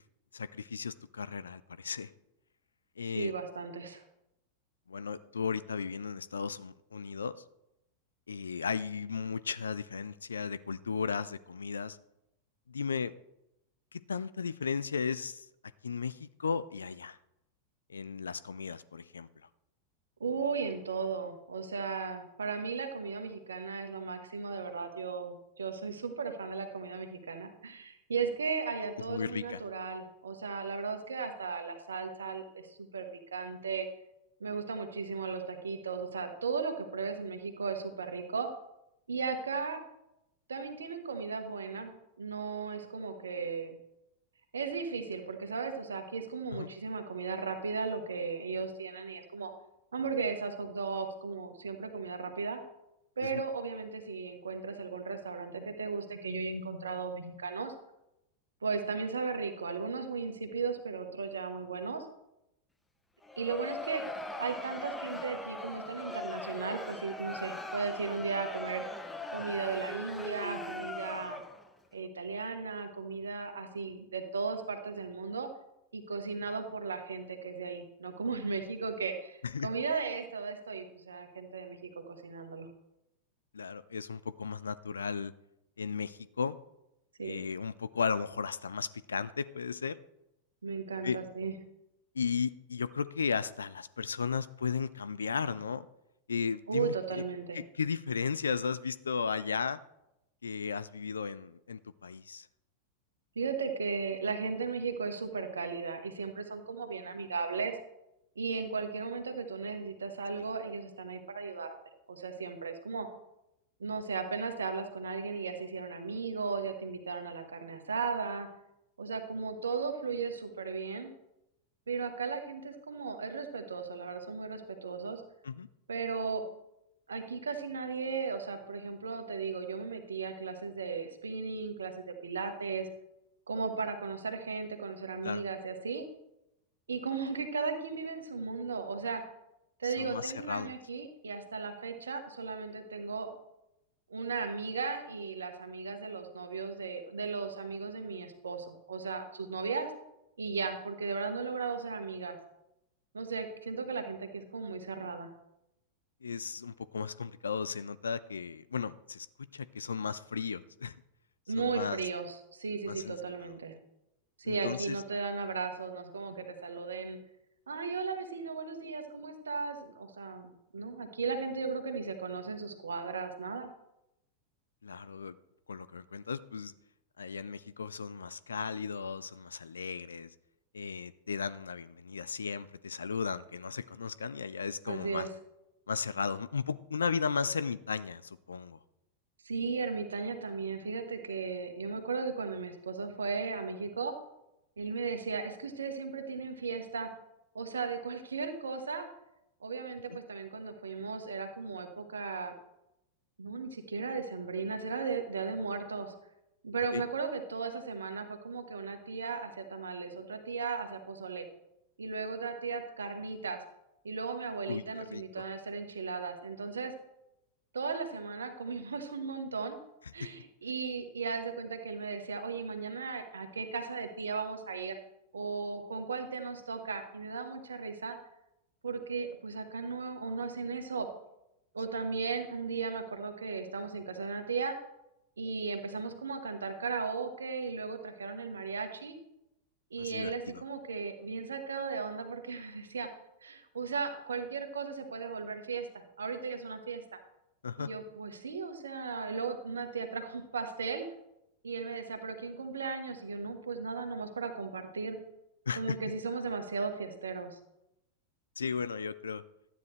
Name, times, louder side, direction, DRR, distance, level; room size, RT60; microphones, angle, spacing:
voice 1, 0.3-2.1 3.0-3.3 4.9-7.3 8.3-12.0 12.7-13.1 13.9-15.5 15.8-17.2 17.9-19.3 29.1-29.6 46.5-46.7 53.2-53.4 79.4-79.7 83.5-85.3 85.8-86.6 87.2-90.0 91.0-91.2 92.1-95.9 96.3-97.2 97.5-99.8 100.4-102.5 125.4-125.7 135.2-135.4 139.8-140.7 156.2-159.3 159.5-161.0 161.5-162.0 162.8-163.2 164.4-165.0 174.8-175.4 175.7-176.7 177.2-180.3 180.7-185.3 185.9-188.8 200.1-200.2 206.9-207.0 214.7-215.2 220.2-220.3 240.0-240.6 247.6-247.9 255.7-256.0 258.6-259.4, left 6 dB, 70° left, 16 dB, 0.3 m, -35 dB
voice 2, 3.1-4.0 20.2-33.9 34.4-38.5 39.1-39.8 40.5-41.9 42.2-43.8 44.5-49.5 49.9-52.6 53.2-57.7 58.6-62.1 63.4-64.0 64.4-68.8 69.3-71.4 71.9-75.5 75.9-82.7 87.2-87.4 90.6-91.5 96.7-97.6 103.3-107.8 108.3-111.7 112.1-113.1 113.8-118.5 119.0-121.1 121.9-125.2 125.9-126.4 127.1-132.9 133.5-136.0 136.9-139.2 139.8-143.3 144.1-149.9 150.4-152.4 153.1-155.3 161.5-163.8 164.4-167.2 167.7-173.7 184.9-185.3 189.4-194.1 194.8-197.1 197.5-199.1 199.6-202.5 203.4-206.1 206.6-211.5 212.0-213.6 214.0-216.9 217.7-219.8 220.1-225.0 225.3-228.2 228.8-231.1 231.7-234.8 235.4-239.2 239.9-243.1 243.4-247.2 247.8-251.0 251.6-255.2 255.8-257.6, right 5 dB, 70° right, 7 dB, 1.2 m, -36 dB
Crowd, 63.2-71.7, left 2 dB, 5° left, 0.9 m, -40 dB
12.5 x 9.2 x 3.3 m, 0.85 s
figure-of-eight pair, 90°, 0 cm